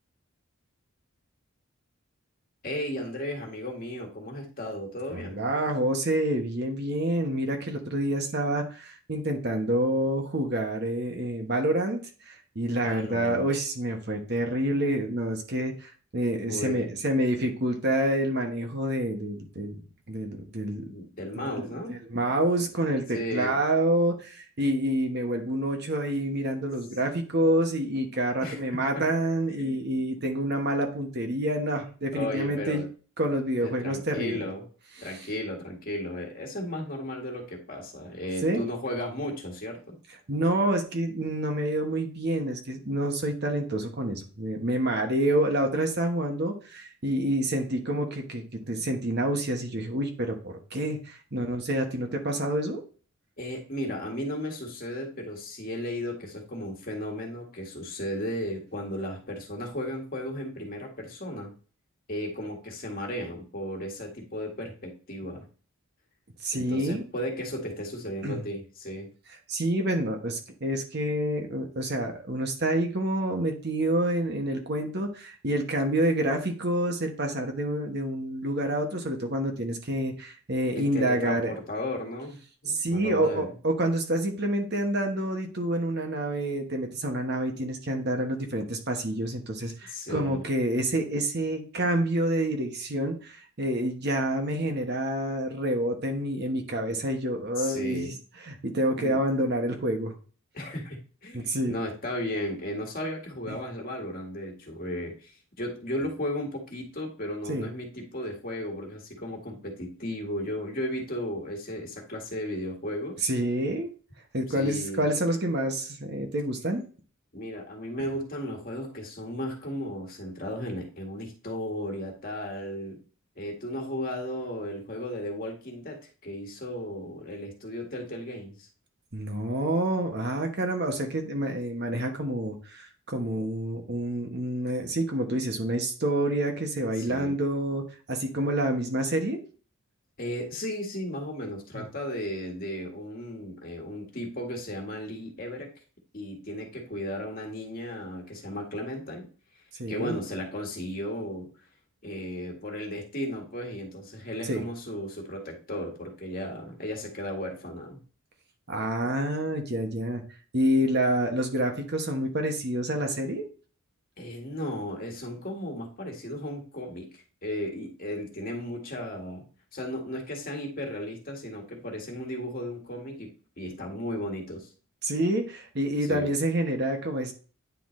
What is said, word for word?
Hey Andrés, amigo mío, ¿cómo has estado? ¿Todo bien? Hola, José, bien, bien. Mira que el otro día estaba intentando jugar eh, eh, Valorant y la verdad, Ajá. uy, me fue terrible. No, es que eh, se me, Uy, se me dificulta el manejo de- de- de- del, del- del mouse, del- ¿no? del mouse con el Sí, teclado y, y me vuelvo un ocho ahí mirando los gráficos y, y cada rato me matan y, y tengo una mala puntería. No, oye, definitivamente pero con los eh, videojuegos terrible. tranquilo, tranquilo, tranquilo. eh, Eso es más normal de lo que pasa. Eh, tú ¿Sí? no juegas mucho, ¿cierto? No, es que no me ha ido muy bien, es que no soy talentoso con eso. Me, me mareo. La otra vez estaba jugando y, y sentí como que, que, que te sentí náuseas y yo dije, uy, pero ¿por qué? No, no sé, ¿a ti no te ha pasado eso? Eh, mira, a mí no me sucede, pero sí he leído que eso es como un fenómeno que sucede cuando las personas juegan juegos en primera persona, eh, como que se marean por ese tipo de perspectiva. Entonces Sí. puede que eso te esté sucediendo a ti, sí. Sí, bueno, es, que, es que, o o sea, uno está ahí como metido en, en el cuento y el cambio de gráficos, el pasar de, un de un lugar a otro, sobre todo cuando tienes que eh, El indagar. teletransportador, ¿no? Me Sí, o, o- acordé. o cuando estás simplemente andando y tú en una nave, te metes a una nave y tienes que andar a los diferentes pasillos, entonces como Sí. que ese, ese cambio de dirección eh, ya me genera rebote en mi, en mi cabeza y yo, ay, Sí. y tengo que Mm. abandonar el juego. No, Sí, está bien. Eh, no sabía que jugabas al Valorant, de hecho. Eh, yo, yo lo juego un poquito, pero no, no es sí, mi tipo de juego, porque es así como competitivo. Yo, yo evito ese, esa clase de videojuegos. sí. Eh, ¿Cuáles, cuáles Sí. son los que más eh, te gustan? Mira, a mí me gustan los juegos que son más como centrados en, la- en una historia, tal. Eh, ¿tú no has jugado el juego de The Walking Dead que hizo el estudio Telltale Games? No, ah, caramba, o sea que ma- eh, maneja como, como un, un, eh, sí, como tú dices, una historia que se va Sí. hilando, así como la misma serie. Eh, sí, sí, más o menos. Trata de, de un, eh, un tipo que se llama Lee Everett y tiene que cuidar a una niña que se llama Clementine, que bueno, Sí, se la consiguió eh, por el destino, pues, y entonces él es como sí. su, su protector, porque ella, ella se queda huérfana. Ah, ya, ya. ¿Y la, los gráficos son muy parecidos a la serie? Eh, no, eh, son como más parecidos a un cómic. Eh, y él tiene mucha. O sea, no, no es que sean hiperrealistas, sino que parecen un dibujo de un cómic y, y están muy bonitos. Sí, y, y también Sí. se genera como es.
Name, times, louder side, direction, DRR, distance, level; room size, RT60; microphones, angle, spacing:
voice 1, 2.6-5.4 12.8-13.6 16.5-16.9 20.9-22.0 22.3-22.4 23.1-23.6 28.4-29.0 29.5-30.0 31.8-32.9 33.6-34.7 35.0-40.0 53.4-61.5 62.1-65.5 66.5-69.1 80.7-83.6 89.9-90.5 97.6-98.2 99.0-99.2 100.5-113.3 114.5-115.1 117.3-123.0 123.4-128.7 137.0-137.4 140.2-145.7 146.1-149.3 149.9-151.5 152.0-158.0 164.2-174.7 176.1-176.3, left 1 dB, 45° left, 0 dB, 1.7 m, -35 dB
voice 2, 5.1-12.0 12.3-19.8 20.1-20.9 21.3-32.8 33.2-34.5 35.0-35.1 38.4-38.6 40.3-52.8 66.4-67.1 68.2-68.4 69.5-81.5 82.7-98.1 98.4-100.1 101.3-101.8 103.5-103.6 107.5-107.7 113.2-113.9 114.3-116.8 129.1-139.4 141.7-141.9 149.8-150.1 154.5-154.6 158.7-160.2 160.5-163.5 175.0-177.3, right 1 dB, 50° right, 4 dB, 1.1 m, -28 dB
9.4 x 3.9 x 3.2 m, 0.38 s
head